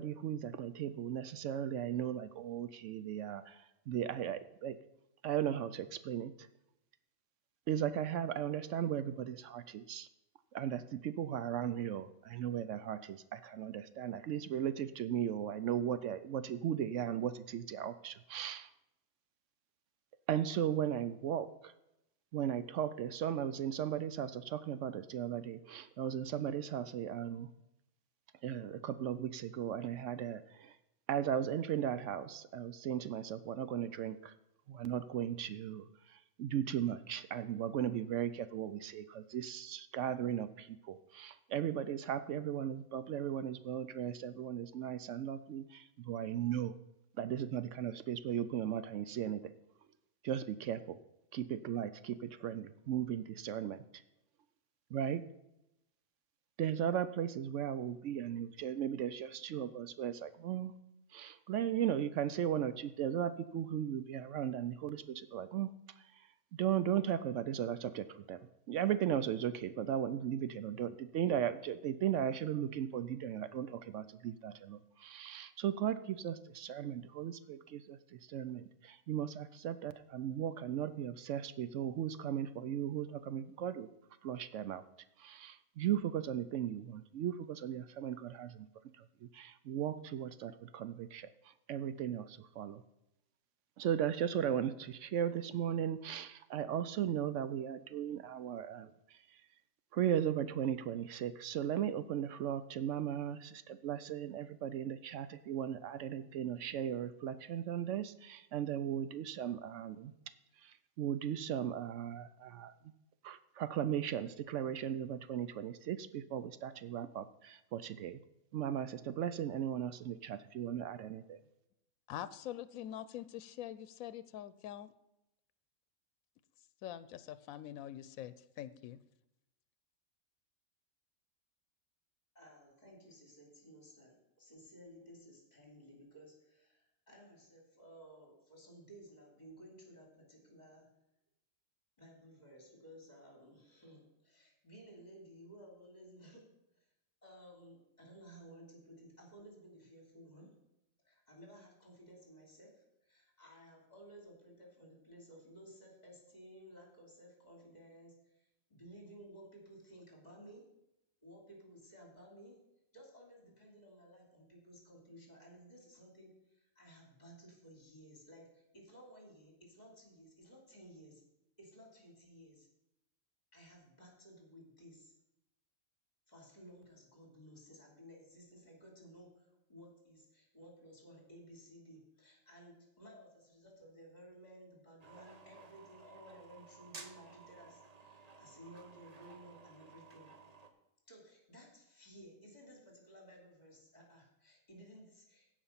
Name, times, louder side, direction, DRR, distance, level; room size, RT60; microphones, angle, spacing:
voice 1, 0.0-4.8 5.2-6.3 7.7-10.1 10.5-18.7 20.3-21.7 22.3-27.5 28.4-30.8 31.1-34.3 34.7-46.7 47.2-49.5 50.2-51.0 51.3-53.8 54.9-55.2 56.6-60.7 61.1-65.7 66.5-83.9 84.2-84.8 85.2-88.7 89.2-91.3 91.7-92.8 93.8-99.2 99.9-110.1 110.6-112.7 113.2-118.2 118.5-121.4, right 10 dB, 70° right, 13 dB, 0.8 m, -37 dB
voice 2, 122.1-124.9 126.8-129.0, left 11 dB, 90° left, 15 dB, 1.0 m, -45 dB
voice 3, 132.3-140.9 142.0-146.5 147.2-150.5 151.0-160.7 161.2-162.6 162.9-171.2 171.6-172.7 173.5-175.1 176.3-190.3 191.1-195.5, right 1 dB, 30° left, -1 dB, 2.9 m, -56 dB
sound 1, 185.0-190.7, right 4 dB, 35° right, 0.9 m, -56 dB
15.5 x 5.2 x 5.6 m, 0.86 s
omnidirectional pair, 1.4 m